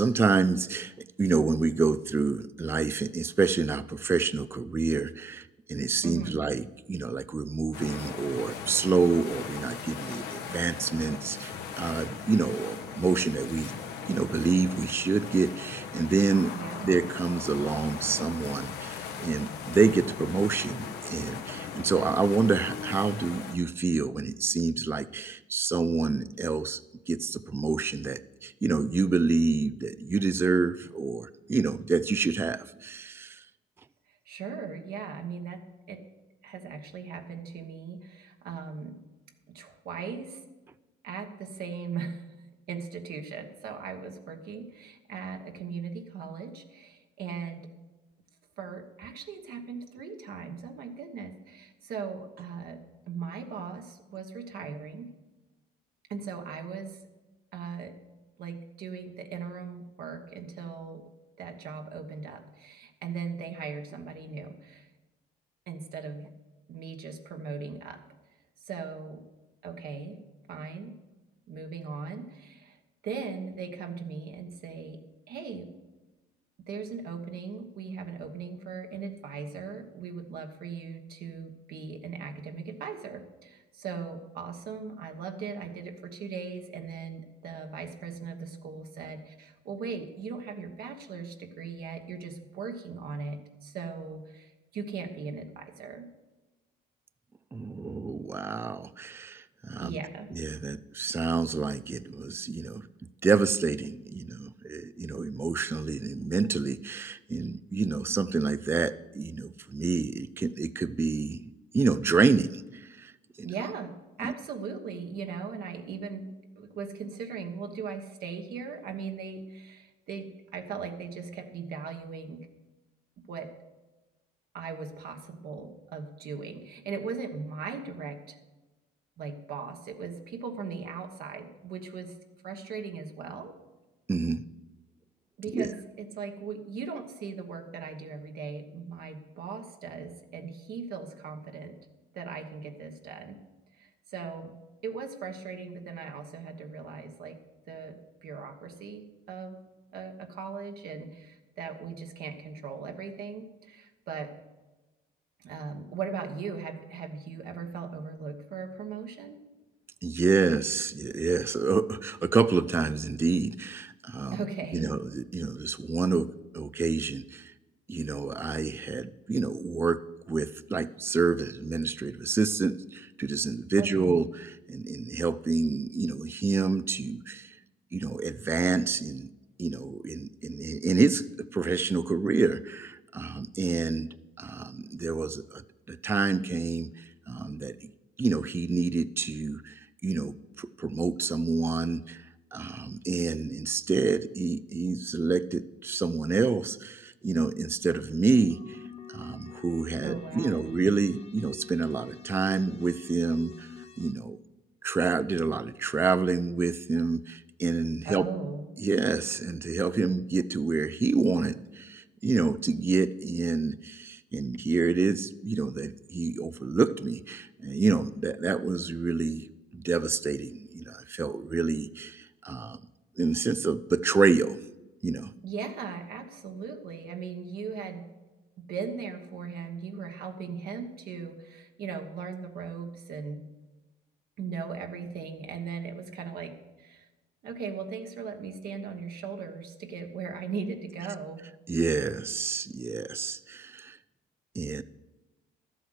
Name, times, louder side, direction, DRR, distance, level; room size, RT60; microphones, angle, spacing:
voice 1, 0.0-13.7 14.1-16.5 16.8-26.8 27.1-33.4 97.5-100.0 100.4-102.9 103.2-113.1 113.4-113.5 114.2-114.3 134.1-134.4 135.5-135.7 160.0-164.4 164.7-166.3 166.5-167.5 167.9-177.6 177.9-179.3 179.6-181.3 181.5-184.1 184.4-187.9 188.2-192.2 192.5-198.8 199.1-203.7 204.0-204.4 204.8-208.3 208.8-219.5 219.7-222.8 223.2-224.6 225.0-225.3 241.7-244.0 244.6-244.8, right 4 dB, 15° right, 16 dB, 0.3 m, -28 dB
voice 2, 6.0-6.4 16.5-16.9 34.1-36.0 36.4-39.0 39.5-40.4 41.0-42.3 42.7-47.7 48.6-52.8 53.1-55.1 56.1-57.0 57.5-57.9 58.4-61.1 61.4-64.9 65.7-66.3 66.7-68.0 68.6-69.2 69.6-70.2 70.5-71.0 71.5-72.8 73.0-75.7 76.6-96.1 99.8-100.3 113.4-116.3 116.6-122.5 123.3-123.5 124.5-128.4 129.2-132.2 132.4-133.5 135.4-141.8 142.1-143.4 143.8-144.5 144.8-147.4 147.7-149.6 149.9-154.3 155.4-159.4 164.3-164.9 173.8-174.2 200.0-200.8 208.0-208.7 225.4-228.1 228.6-233.4 234.4-237.1 237.4-241.4, right 5 dB, 65° right, 4 dB, 1.3 m, -39 dB
sound 1, 7.7-23.6, left 6 dB, 85° left, 1.4 m, -39 dB
sound 2, 16.3-23.0, left 9 dB, 60° left, 0.8 m, -43 dB
sound 3, 198.3-204.1, left 7 dB, 35° left, 1.0 m, -47 dB
12.5 x 7.9 x 6.4 m, 1.1 s
cardioid pair, 110°, 17 cm